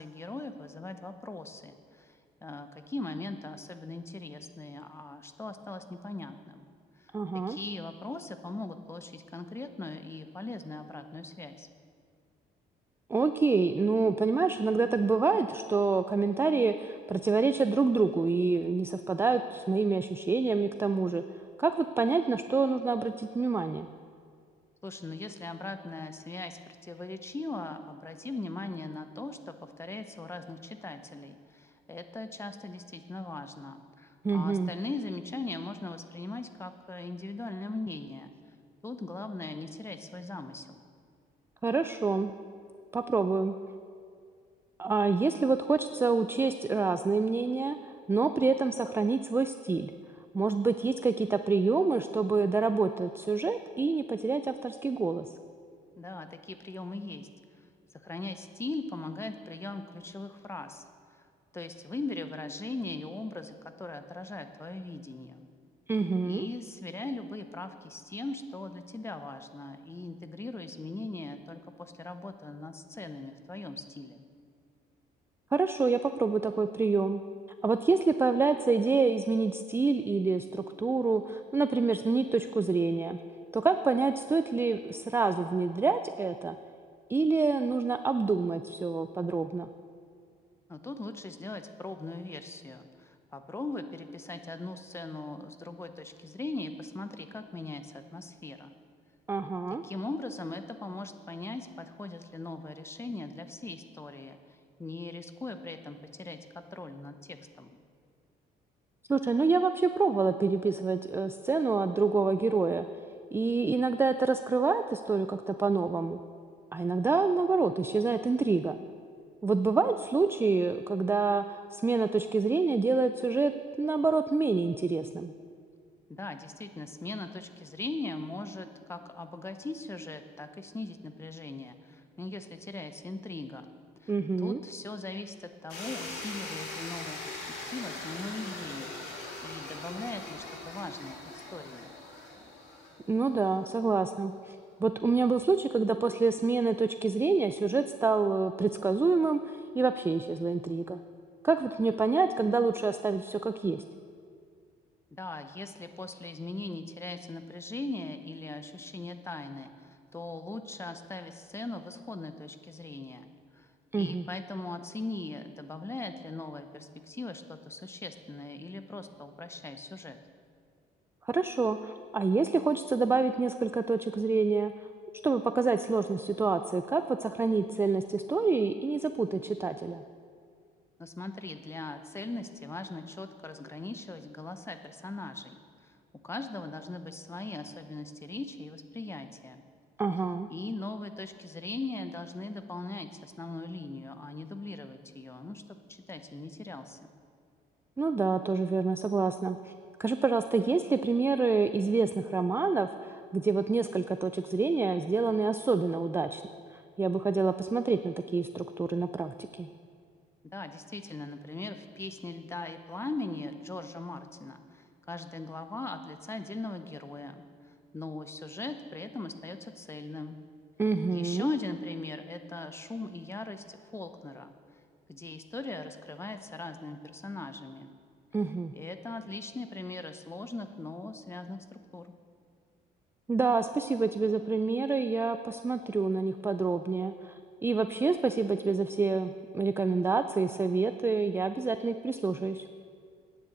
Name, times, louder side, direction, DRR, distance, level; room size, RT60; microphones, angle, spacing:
voice 1, 0.0-6.6 7.0-7.1 7.5-11.7 24.8-38.3 38.8-40.8 56.0-57.3 58.0-60.8 61.5-65.4 66.2-74.2 90.7-98.7 99.8-107.8 126.1-133.7 134.0-134.1 134.4-137.4 137.7-138.9 139.4-141.2 141.5-141.9 155.1-163.7 164.0-170.2 181.0-185.9 186.2-189.6 190.5-195.6 195.9-197.0 210.5-217.4 217.9-220.4 221.1-224.5 225.1-227.9 228.7-232.1, left 2 dB, 15° left, 8 dB, 0.8 m, -40 dB
voice 2, 7.1-7.6 13.1-21.2 21.6-23.9 34.2-34.7 41.6-42.3 42.9-43.5 44.8-47.8 48.1-49.9 50.3-55.3 65.9-66.5 75.5-77.2 77.6-83.2 83.5-86.6 87.1-89.7 99.3-99.8 109.1-112.9 113.3-116.2 116.7-118.8 119.4-123.5 123.8-125.3 134.1-134.6 143.1-151.0 151.4-153.8 163.9-164.3 171.3-174.7 175.2-180.0 190.0-190.5 198.0-199.7 200.0-206.4 206.7-209.7 220.8-221.5 228.3-228.7 233.3-242.7, right 4 dB, 15° right, 9 dB, 0.3 m, -27 dB
sound 1, 135.7-143.7, left 2 dB, 90° left, 3.1 m, -41 dB
9.6 x 7.5 x 7.9 m, 2.2 s
cardioid pair, 110°, 17 cm